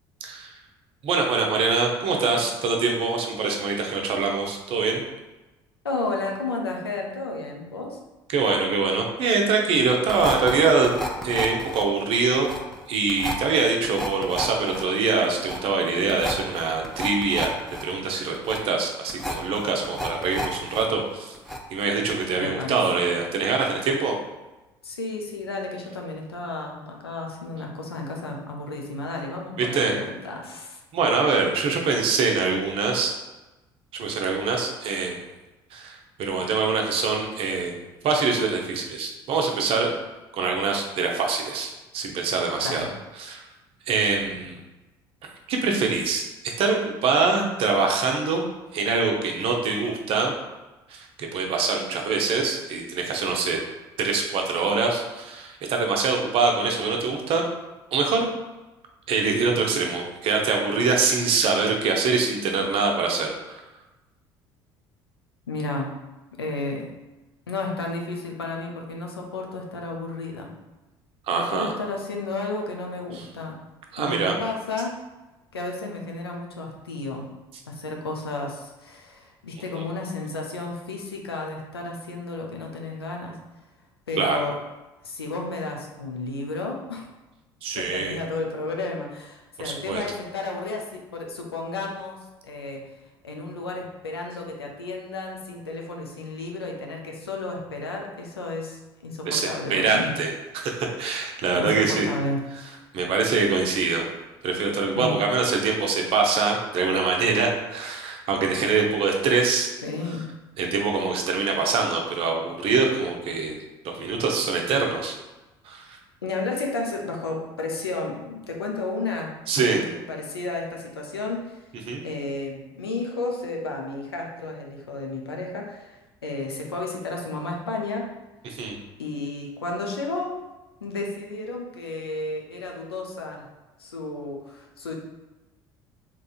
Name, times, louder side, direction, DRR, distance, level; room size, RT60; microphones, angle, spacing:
voice 1, 1.0-5.0 8.3-10.9 11.2-12.5 12.9-17.5 17.8-21.3 21.7-24.2 29.6-29.9 30.9-33.2 33.9-35.2 35.7-37.8 38.0-39.9 40.3-42.8 43.2-43.4 43.9-44.6 45.5-46.2 46.6-48.5 48.7-50.3 50.9-53.6 54.0-57.5 57.9-58.3 59.1-63.6 71.3-71.7 73.9-74.3 84.2-84.4 87.6-88.2 89.6-90.0 99.3-102.1 102.9-104.1 104.4-109.7 110.6-113.6 114.0-115.1 115.6-116.0 119.5-119.8 121.9-122.0 128.4-128.8, right 4 dB, 45° right, 2 dB, 0.7 m, -24 dB
voice 2, 5.8-8.0 22.4-22.8 24.8-30.8 42.6-42.9 65.5-65.9 66.3-66.9 67.5-70.5 71.3-73.6 74.0-75.0 75.5-77.3 77.7-83.4 84.1-84.5 85.0-87.1 87.7-93.0 93.2-100.1 101.5-102.4 104.9-105.2 109.8-110.3 116.2-119.4 119.7-121.6 122.0-128.1 129.0-130.4 130.8-133.5 133.8-134.9, left 3 dB, 80° left, 1 dB, 0.5 m, -32 dB
sound 1, 10.1-20.8 21.1-21.8 22.1-22.2, equal, ahead, 0.6 m, -33 dB
3.7 x 2.9 x 2.4 m, 1.1 s
figure-of-eight pair, 55°, 13 cm